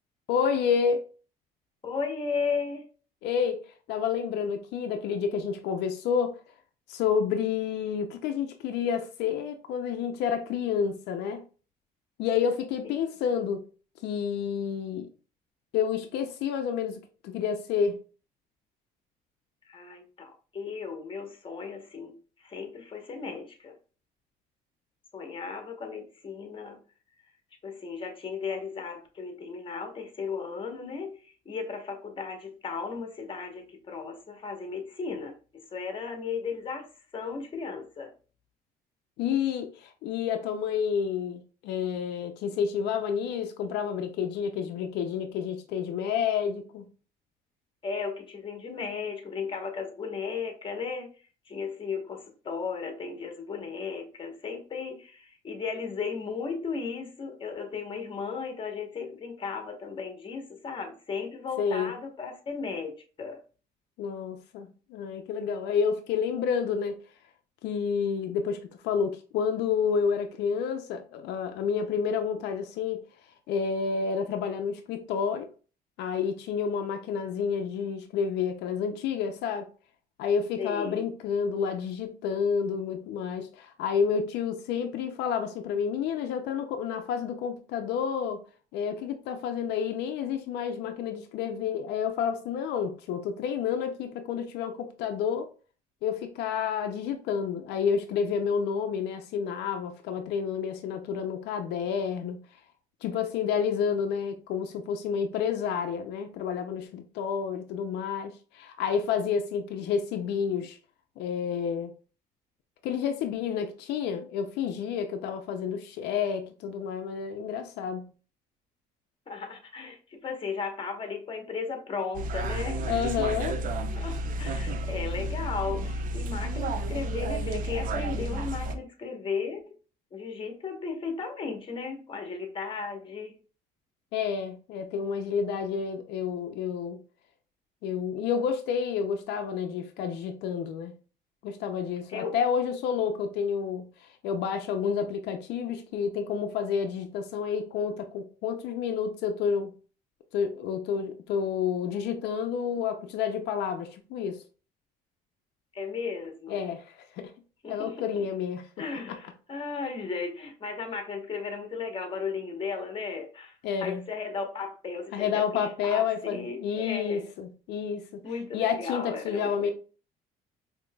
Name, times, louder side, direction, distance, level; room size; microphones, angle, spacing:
voice 1, 0.3-1.1 3.2-6.4 6.9-11.4 12.2-13.6 14.0-15.1 15.7-18.0 39.2-46.8 61.6-61.9 64.0-67.0 67.6-73.0 73.5-75.5 76.0-79.7 80.2-88.4 88.7-95.5 96.0-102.4 103.0-110.8 111.2-111.9 112.8-118.1 122.9-123.6 134.1-137.0 137.8-141.0 141.4-149.7 150.3-154.4 156.5-157.3 157.7-158.7 159.1-159.2 163.6-164.0 165.1-168.2 168.5-169.7, left 7 dB, 85° left, 0.5 m, -29 dB
voice 2, 1.8-2.9 19.7-22.1 22.4-23.8 25.1-26.8 27.6-36.9 37.1-38.1 47.8-51.1 51.5-63.4 80.6-81.0 119.3-122.9 124.0-129.8 130.1-133.3 142.1-142.4 155.7-156.6 157.6-158.2 158.8-167.3 168.2-169.7, left 5 dB, 30° left, 1.0 m, -35 dB
sound 1, 122.1-128.7, right 1 dB, 55° right, 0.5 m, -31 dB
5.2 x 2.8 x 2.2 m
cardioid pair, 110°, 17 cm